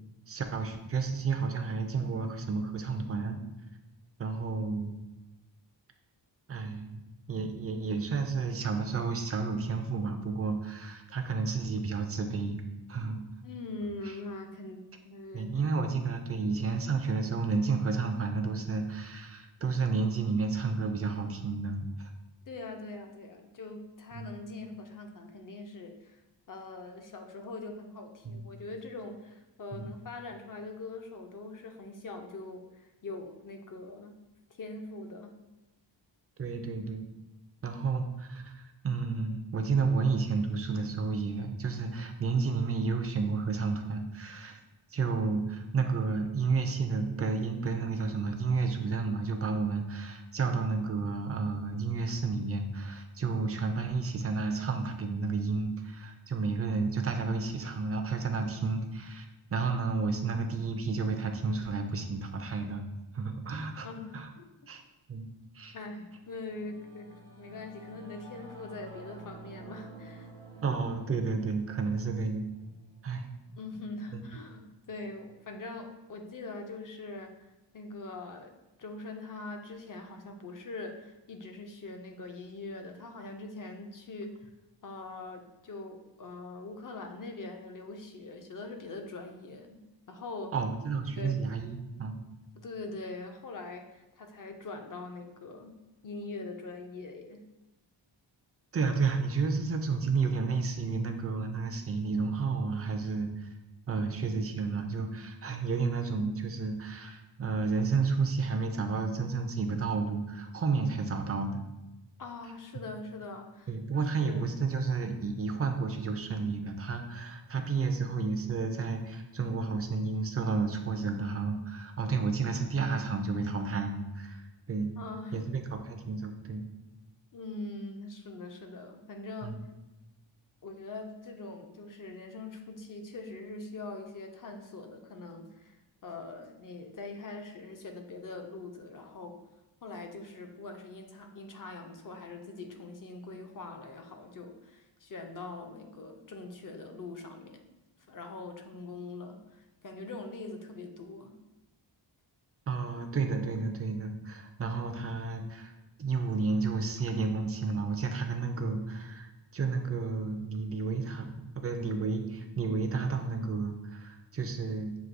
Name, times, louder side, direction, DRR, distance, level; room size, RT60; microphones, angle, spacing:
voice 1, 0.3-3.4 4.2-5.0 6.5-7.0 7.3-12.6 12.9-13.2 14.0-14.2 15.3-22.1 24.2-24.3 28.2-28.5 29.7-29.9 36.4-37.0 37.6-44.6 44.9-59.3 59.5-62.8 63.1-63.9 64.1-64.3 64.7-64.8 65.1-65.3 65.5-65.8 70.6-72.5 73.0-73.3 74.1-74.2 90.5-92.2 98.7-103.5 103.9-111.6 113.7-124.9 125.3-126.7 129.4-129.6 152.7-155.7 156.0-164.9, right 4 dB, 35° right, 6 dB, 0.4 m, -31 dB
voice 2, 13.4-15.5 22.5-26.2 26.5-34.1 34.6-35.3 63.8-64.7 65.7-67.1 67.4-70.3 73.6-77.3 77.7-78.5 78.8-84.3 84.8-89.8 90.1-90.5 91.2-91.5 92.6-95.8 96.0-97.4 112.2-114.5 125.0-125.4 127.3-129.5 130.6-139.4 139.8-147.6 148.1-151.3, left 3 dB, 45° left, 5 dB, 0.5 m, -43 dB
Singing / Musical instrument, 65.7-75.4, right 3 dB, 70° right, 0.8 m, -51 dB
6.0 x 2.6 x 2.5 m, 1.0 s
wide cardioid pair, 120°, 47 cm